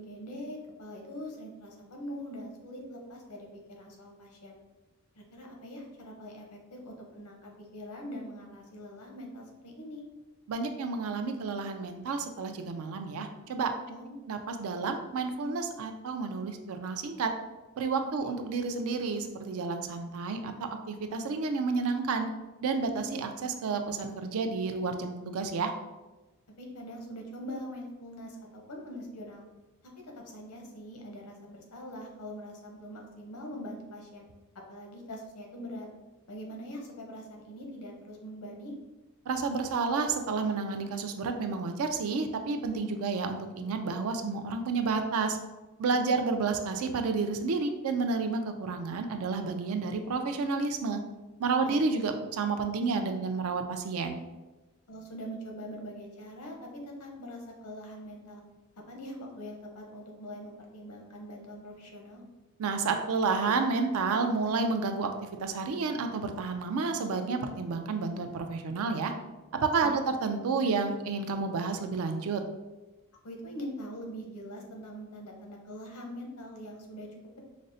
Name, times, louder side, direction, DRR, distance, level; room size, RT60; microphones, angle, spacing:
voice 1, 0.0-4.5 5.2-10.0 13.9-14.2 18.2-18.3 26.6-29.4 30.1-34.2 34.7-35.9 36.3-38.7 46.1-46.3 51.6-51.8 54.9-58.4 58.9-62.2 69.8-70.0 73.2-77.1, equal, 85° left, 1 dB, 0.8 m, -43 dB
voice 2, 10.5-13.7 14.3-17.3 17.8-20.5 20.9-22.3 22.6-25.7 39.3-45.4 45.8-51.0 51.4-54.2 62.6-65.1 65.4-69.1 69.6-72.4, right 4 dB, 65° right, 6 dB, 0.4 m, -30 dB
5.1 x 2.0 x 2.6 m, 1.1 s
head